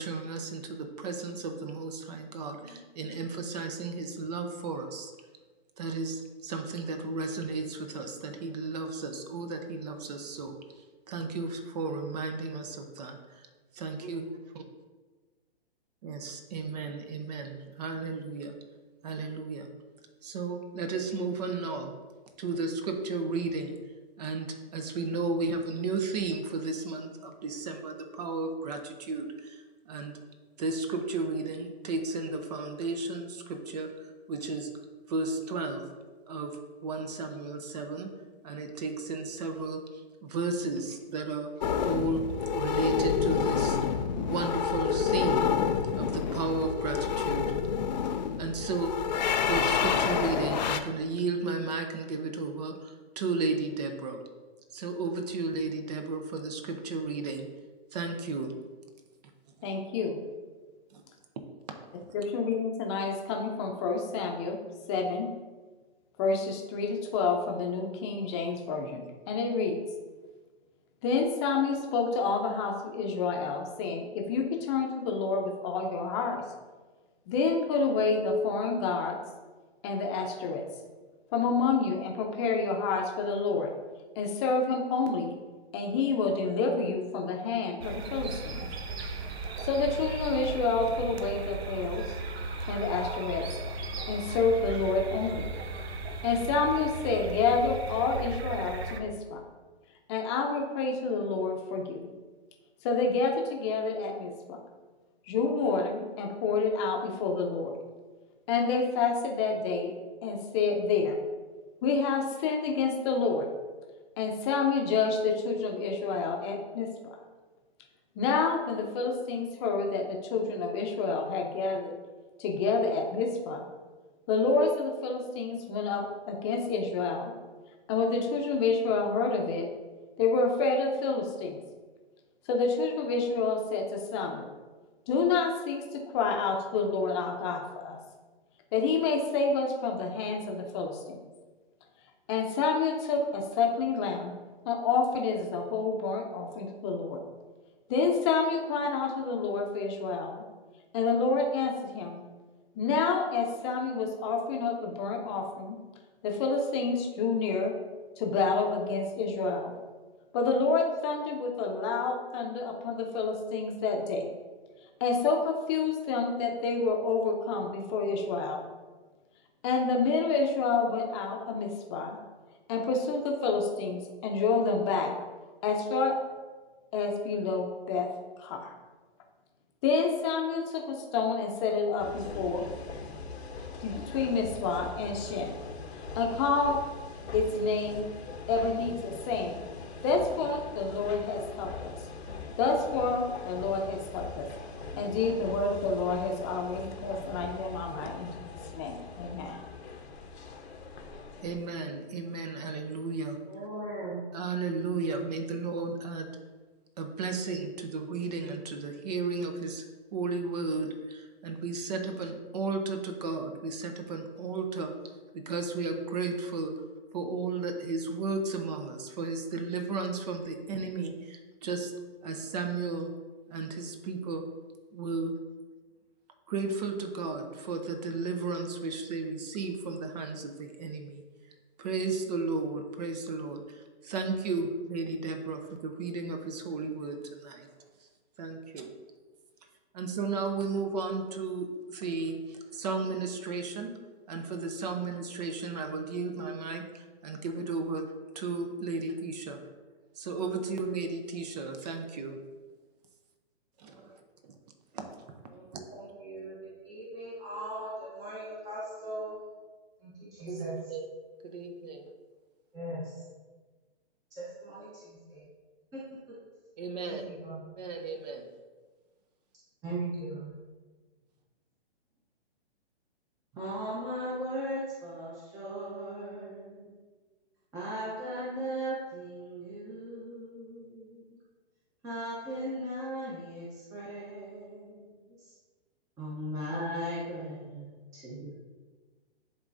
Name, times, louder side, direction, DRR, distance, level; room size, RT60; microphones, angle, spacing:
voice 1, 0.0-5.1 5.8-13.5 13.7-14.6 16.0-18.5 19.0-19.7 20.2-21.9 22.4-23.8 24.2-30.1 30.6-34.7 35.1-35.8 36.3-36.5 36.8-38.1 38.4-42.2 42.5-43.8 44.1-45.5 45.9-47.5 48.4-48.9 49.4-54.2 54.7-57.5 57.9-58.5 59.2-59.3 60.9-61.0 201.4-203.4 204.3-206.3 207.0-209.9 210.1-214.9 215.3-216.7 217.1-221.9 222.2-223.1 223.5-224.4 224.9-225.3 226.5-231.2 231.8-237.7 238.4-238.9 239.9-243.9 244.3-248.1 248.3-249.6 250.2-252.4 253.8-254.2 254.4-254.6 254.9-255.1 255.7-255.8 260.5-261.1 261.4-262.1 266.8-267.2 267.8-268.5, right 3 dB, 40° right, 6 dB, 0.7 m, -34 dB
sound 1, 41.6-50.8, left 7 dB, 45° left, 0.4 m, -28 dB
voice 2, 59.6-60.2 62.1-64.6 64.9-65.3 66.2-69.8 71.0-76.4 77.3-79.2 79.8-80.6 81.3-83.7 84.2-85.3 85.7-88.7 89.6-92.1 92.7-93.5 94.1-95.5 96.2-99.4 100.1-102.1 102.8-104.6 105.3-107.7 108.5-109.9 110.2-111.2 111.8-113.5 114.2-116.9 118.2-121.9 122.4-123.6 124.3-127.3 127.9-129.7 130.2-131.6 132.5-134.5 135.1-138.0 138.7-141.2 142.3-144.3 144.7-147.2 147.9-150.4 150.9-152.2 152.8-155.8 156.2-157.7 158.2-159.7 160.3-164.3 165.0-168.6 169.6-172.2 172.7-175.1 175.6-176.2 176.9-178.1 178.4-178.7 179.8-182.6 183.8-185.5 186.2-186.8 187.3-188.1 188.5-189.6 190.0-192.0 192.6-194.5 195.0-199.6, left 4 dB, 25° left, 2 dB, 0.7 m, -29 dB
sound 2, 87.8-99.0, right 3 dB, 70° right, 0.8 m, -36 dB
sound 3, 182.0-201.6, left 4 dB, 85° left, 1.0 m, -42 dB
voice 3, 203.4-204.2 255.5-259.4 260.0-260.8 262.7-263.0 264.3-265.5 265.9-266.0 266.3-266.4 267.0-267.6 269.8-270.5 273.5-277.0 277.7-281.4 282.0-285.5 286.2-288.5, right 1 dB, 10° right, -7 dB, 0.8 m, -38 dB
10.5 x 3.7 x 2.6 m, 1.3 s
hypercardioid pair, 145°, 32 cm